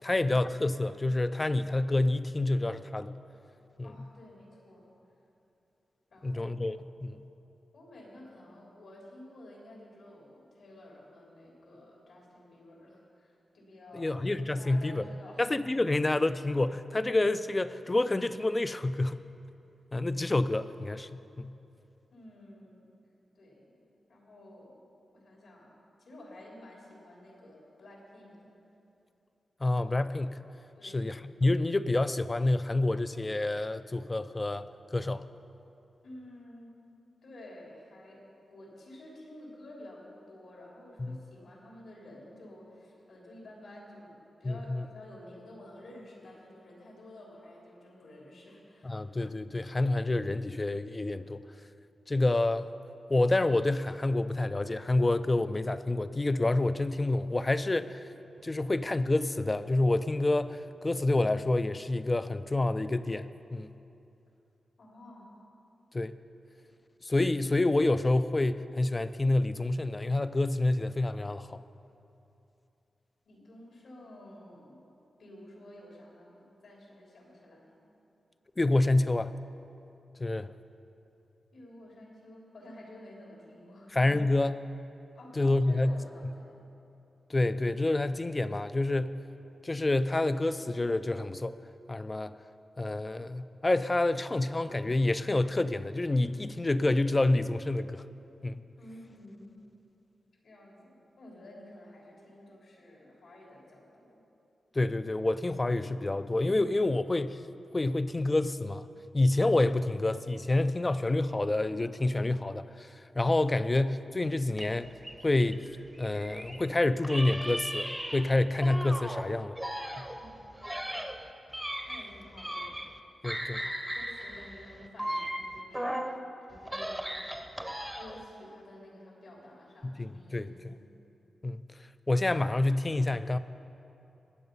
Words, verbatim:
他也比较有特色，就是他你他的歌你一听就知道是他的，嗯，哦，对，没错。那种那种，嗯，欧美那可能我听过的应该就只有 Taylor 和那个 Justin Bieber 了，就比较又又是 Justin 大家都知道。Bieber，Justin Bieber 肯定大家都听过，他这个这个，只不过可能就听过那首歌啊，那几首歌应该是，嗯，嗯，对。然后我想想，其实我还蛮喜欢那个 Blackpink 的。啊，Blackpink 是也，你就你就比较喜欢那个韩国这些组合和歌手。嗯，对，还我其实听的歌比较不多，然后说喜欢他们的人就，呃，就一般般，就比较比嗯嗯，较有名的我能认识，但是就人太多了，我还就真不认识。啊，对对对，韩团这个人的确有点多。这个我，但是我对韩韩国不太了解，韩国歌我没咋听过。第一个主要是我真听不懂，我还是就是会看歌词的，就是我听歌歌词对我来说也是一个很重要的一个点。嗯，哦，对，所以所以我有时候会很喜欢听那个李宗盛的，因为他的歌词真的写的非常非常的好。李宗盛，比如说有啥呢？我暂时想不起来。越过山丘啊，就是越过山丘好像还真没怎么听过。凡人歌，这哦，都是他。这首我知道，对。对对，这都是他经典嘛，就是就是他的歌词就是就是很不错啊，什么呃，而且他的唱腔感觉也是很有特点的，就是你一听这歌就知道是李宗盛的歌，嗯，嗯，这样子。那我觉得你可能还是听就是华语的比较多。对对对，我听华语是比较多，因为因为我会会会听歌词嘛，以前我也不听歌词，以前听到旋律好的也就听旋律好的，然后感觉最近这几年会呃会开始注重一点歌词，会开始看看歌词是啥样的，那也挺好的，对对。歌词感觉能反映出这个这个歌曲它的那个想表达啥什么对对对，意思。嗯，我现在马上去听一下你刚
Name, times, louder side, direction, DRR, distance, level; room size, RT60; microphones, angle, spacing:
voice 1, 0.0-3.2 3.8-3.9 6.2-7.3 13.9-15.0 15.4-19.2 19.9-21.5 29.6-30.4 30.8-34.7 34.9-35.2 41.0-41.2 44.4-44.8 48.8-51.4 52.1-52.7 53.1-58.1 58.4-63.8 65.9-66.1 67.0-71.6 78.6-79.3 80.2-80.5 83.9-84.6 85.4-85.9 87.3-89.2 89.6-91.6 91.9-92.3 92.8-98.0 98.4-98.6 104.7-107.4 107.7-108.9 109.1-114.9 115.2-115.7 116.0-119.6 120.0-120.1 123.2-123.6 129.8-130.8 131.4-131.7 132.1-133.4, left 2 dB, 20° left, 13 dB, 0.4 m, -28 dB
voice 2, 3.8-4.9 6.1-6.6 7.7-14.1 14.6-15.5 22.1-22.9 23.4-25.7 26.0-28.6 30.8-31.1 36.0-36.8 37.2-38.2 38.5-49.0 64.8-65.3 73.3-74.9 75.2-77.8 81.5-84.1 85.1-86.5 98.8-99.5 100.4-104.2 120.2-120.9 121.9-122.7 123.3-123.7 123.9-126.2 126.5-127.5 127.9-130.8, left 1 dB, 75° left, -3 dB, 3.6 m, -51 dB
sound 1, 114.5-116.6 117.0-119.2 119.6-123.0 123.2-126.2 126.5-128.2, equal, 5° right, 0.7 m, -37 dB
19.0 x 8.0 x 5.5 m, 2.8 s
wide cardioid pair, 135°, 0 cm